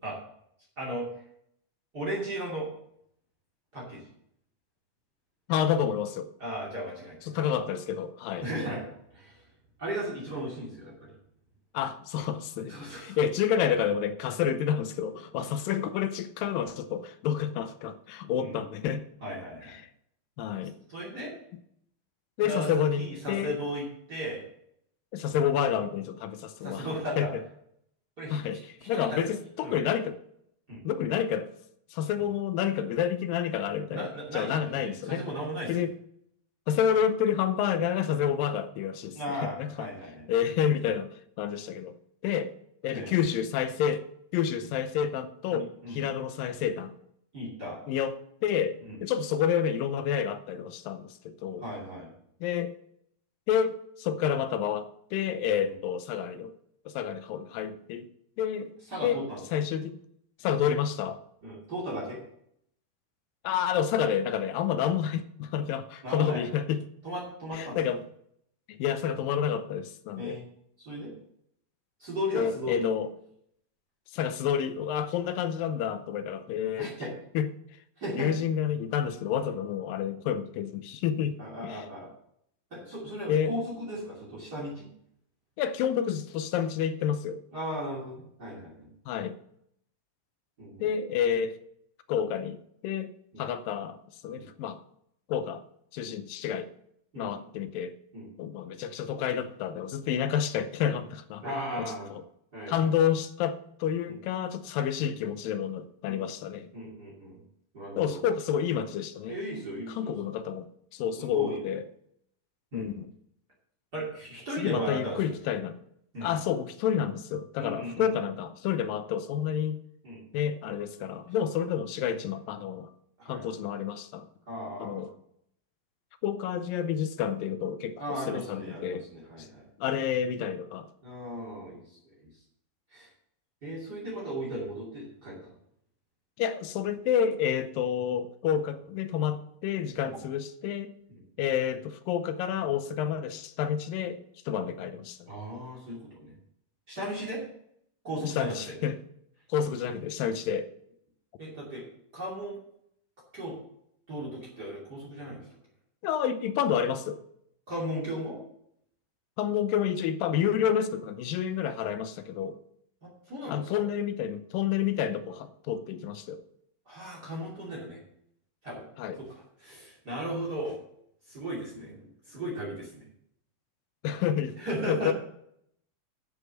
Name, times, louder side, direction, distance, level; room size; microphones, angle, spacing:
voice 1, 0.8-1.1 1.9-2.7 3.7-4.1 6.4-7.3 8.4-9.4 9.8-11.1 12.7-13.2 15.3-15.4 18.4-18.6 19.2-19.8 20.9-21.4 22.4-22.7 23.0-24.4 26.6-27.3 28.2-29.2 29.6-29.8 30.7-30.8 33.9-35.7 39.1-40.3 42.9-43.1 45.5-46.0 47.3-47.8 48.9-49.0 51.6-52.1 55.7-55.8 58.9-59.4 61.4-62.2 66.0-66.4 67.0-67.8 70.2-70.4 70.8-71.1 72.0-72.9 76.8-77.1 78.0-78.3 81.4-82.1 82.7-84.9 87.5-88.9 90.6-90.9 93.3-93.5 94.3-94.5 96.0-96.2 97.1-97.3 98.1-98.3 101.4-102.1 102.5-102.9 104.1-104.2 106.0-106.3 106.7-107.4 107.7-108.2 109.3-110.1 111.2-111.6 112.7-112.9 113.9-115.4 116.1-116.3 117.6-118.1 120.0-120.2 123.2-123.4 124.5-125.0 128.0-129.7 131.0-131.8 132.2-132.3 132.9-133.1 133.6-135.5 140.0-140.2 141.1-141.2 145.3-146.3 146.9-147.4 148.0-148.8 151.4-151.9 152.1-152.6 153.3-153.6 154.1-155.4 157.7-158.4 163.0-163.8 166.9-168.0 168.6-168.8 169.2-170.8 171.3-173.1 174.6-175.1, equal, 30° right, 3.0 m, -36 dB
voice 2, 5.5-6.3 7.3-8.5 11.7-19.0 20.4-20.8 22.4-23.6 25.1-26.9 27.2-27.3 28.3-28.6 28.9-30.2 30.8-31.5 31.9-35.3 35.7-35.9 36.7-39.9 40.3-41.1 41.4-41.9 42.2-42.5 42.8-44.0 44.3-46.9 47.9-48.1 48.4-51.6 52.4-52.7 53.5-56.5 56.9-58.1 58.4-58.7 59.0-59.2 59.5-60.0 60.4-61.2 63.4-66.8 67.5-68.0 68.7-70.4 72.3-73.1 74.1-76.9 77.3-77.5 78.1-81.4 81.6-81.8 83.3-83.5 85.6-87.4 89.1-89.4 90.8-91.6 92.1-93.1 93.4-94.8 95.3-95.6 95.9-96.7 97.2-97.9 98.4-101.5 101.8-102.2 102.7-106.7 108.0-109.4 110.0-111.8 112.7-113.1 114.6-115.8 116.2-119.8 120.3-122.9 123.3-124.3 124.8-125.1 126.2-129.1 129.4-129.5 129.8-130.9 136.4-140.9 141.4-145.3 148.2-149.0 149.5-150.7 156.0-157.2 159.4-162.6 163.5-166.4 169.0-169.2 174.0-174.6 174.9-175.1, left 8 dB, 90° left, 2.5 m, -29 dB
11.0 x 6.9 x 6.3 m
omnidirectional pair, 3.9 m